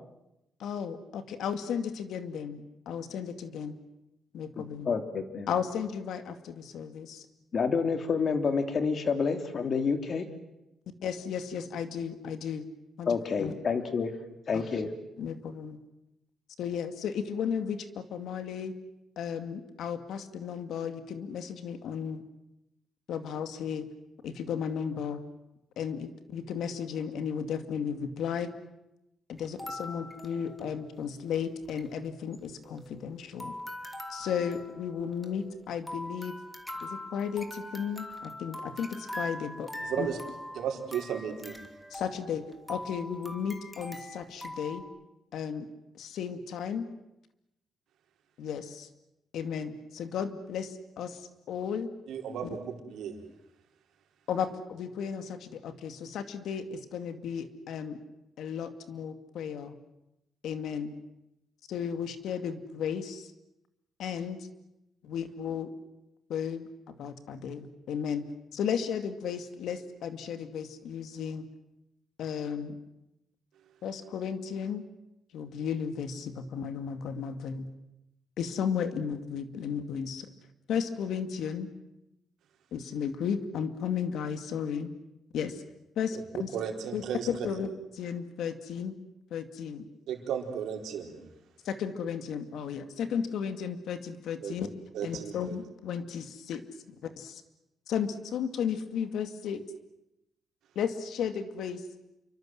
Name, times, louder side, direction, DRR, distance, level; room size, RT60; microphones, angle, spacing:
voice 1, 0.6-3.8 4.3-4.9 5.5-7.3 11.0-12.7 13.0-13.5 14.5-14.7 15.2-15.8 16.6-18.7 19.2-22.2 23.1-23.9 24.2-25.2 25.8-28.5 29.3-33.5 34.1-36.4 36.8-39.7 40.0-40.1 41.9-44.8 45.3-45.7 45.9-46.9 48.4-48.9 49.3-51.9 54.3-58.0 58.4-59.7 60.4-60.9 61.7-63.3 64.0-64.5 65.0-65.7 66.3-68.2 68.5-71.5 72.2-72.8 73.8-74.8 75.3-77.7 78.4-80.3 80.7-81.7 82.7-84.9 85.3-85.6 86.0-86.5 86.9-88.9 89.3-89.9 91.6-94.7 95.0-97.4 97.9-99.6 100.8-101.8, left 7 dB, 85° left, 9 dB, 2.3 m, -34 dB
voice 2, 4.6-5.5 7.5-10.3 13.1-14.1 14.5-14.9, left 5 dB, 50° left, 7 dB, 3.0 m, -29 dB
sound 1, 29.4-31.1 31.3-31.4 31.6-31.9 32.3-33.1 33.4-44.8, left 1 dB, 10° left, 2.9 m, -42 dB
voice 3, 39.8-40.2 40.5-41.6 52.1-52.6 52.9-53.2 86.1-86.2 86.5-87.3 90.1-91.3 94.4-94.5 94.9-95.5, right 8 dB, 90° right, 3 dB, 4.3 m, -34 dB
28.5 x 24.5 x 7.8 m, 0.91 s
cardioid pair, 115°, 0 cm